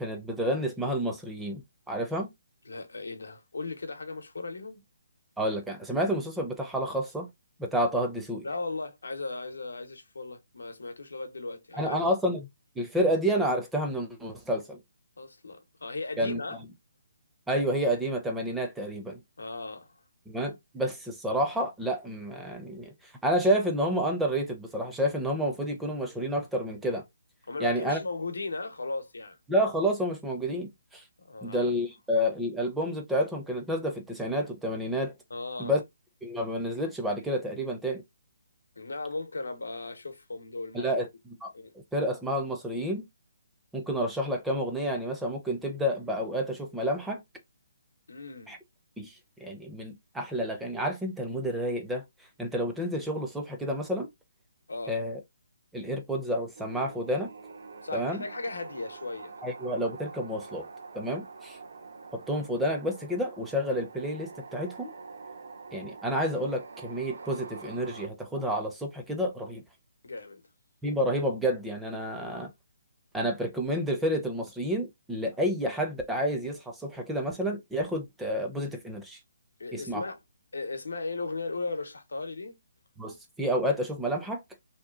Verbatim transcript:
كانت بتغني اسمها المصريين، عارفها؟ لا، ايه ده؟ قول لي كده حاجة مشهورة ليهم. اقول لك، يعني سمعت المسلسل بتاع حالة خاصة بتاع طه الدسوقي؟ لا والله، عايز عايز عايز اشوف والله، ما سمعتوش لغاية دلوقتي، انا انا عرفني. اصلا الفرقة دي انا عرفتها من المسلسل. اصلا اه هي كان، قديمة ها؟ ايوه هي قديمة تمانينات تقريبا. اه. تمام، بس الصراحة لا م- يعني انا شايف ان هم اندر ريتد بصراحة، شايف ان هم المفروض يكونوا مشهورين اكتر من كده. هم الوقت يعني مش انا، موجودين ها، خلاص يعني. لا خلاص هم مش موجودين. ده اه. ال- آه، الالبومز بتاعتهم كانت نازلة في التسعينات والثمانينات، اه. بس ما ما نزلتش بعد كده تقريبا تاني. لا، ممكن ابقى اشوفهم دول ممكن. لا، فرقة اسمها المصريين، ممكن ارشح لك كام اغنية، يعني مثلا ممكن تبدأ باوقات اشوف ملامحك. امم. يعني من احلى الاغاني، عارف انت المود الرايق ده، انت لو بتنزل شغل الصبح كده مثلا، اه. آه الايربودز او السماعه في ودانك، صح، محتاج تمام، حاجة هادية شوية. ايوه لو بتركب مواصلات، تمام، حطهم في ودانك بس كده وشغل البلاي ليست بتاعتهم. يعني انا عايز اقول لك كميه بوزيتيف انرجي هتاخدها على الصبح كده رهيبه. جامد. رهيبه رهيبه بجد، يعني انا انا بريكومند فرقه المصريين لاي حد عايز يصحى الصبح كده مثلا ياخد بوزيتيف انرجي، يسمعهم. اسمها اسمها ايه الأغنية الأولى اللي رشحتها لي دي؟ بص، في اوقات اشوف ملامحك،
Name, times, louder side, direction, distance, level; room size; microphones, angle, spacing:
voice 1, 0.0-1.6 1.9-2.3 5.4-7.3 7.6-8.5 11.8-12.5 12.8-14.8 16.2-16.7 17.5-19.2 20.3-22.9 23.2-27.0 27.6-28.0 29.5-31.0 31.4-35.1 35.6-35.8 36.2-38.0 40.7-41.1 41.4-41.5 41.9-43.0 43.7-47.2 48.5-48.6 49.0-49.1 49.4-52.0 52.4-54.1 54.9-55.2 55.7-57.3 57.9-58.2 59.4-60.7 60.9-61.6 62.1-64.9 65.7-69.6 70.8-72.5 73.1-79.2 79.7-80.0 83.0-84.4, equal, 5° right, 0.5 m, -29 dB
voice 2, 2.6-4.8 8.4-12.0 15.2-16.6 19.4-20.0 27.5-29.4 31.2-31.7 35.3-35.7 38.8-41.0 41.5-41.8 48.1-48.6 54.7-55.0 57.8-59.4 70.0-70.5 79.6-80.2 80.5-82.6, left 3 dB, 90° left, 0.8 m, -37 dB
sound 1, 56.6-68.1, right 4 dB, 70° right, 0.7 m, -46 dB
2.8 x 2.2 x 2.3 m
hypercardioid pair, 155°, 0 cm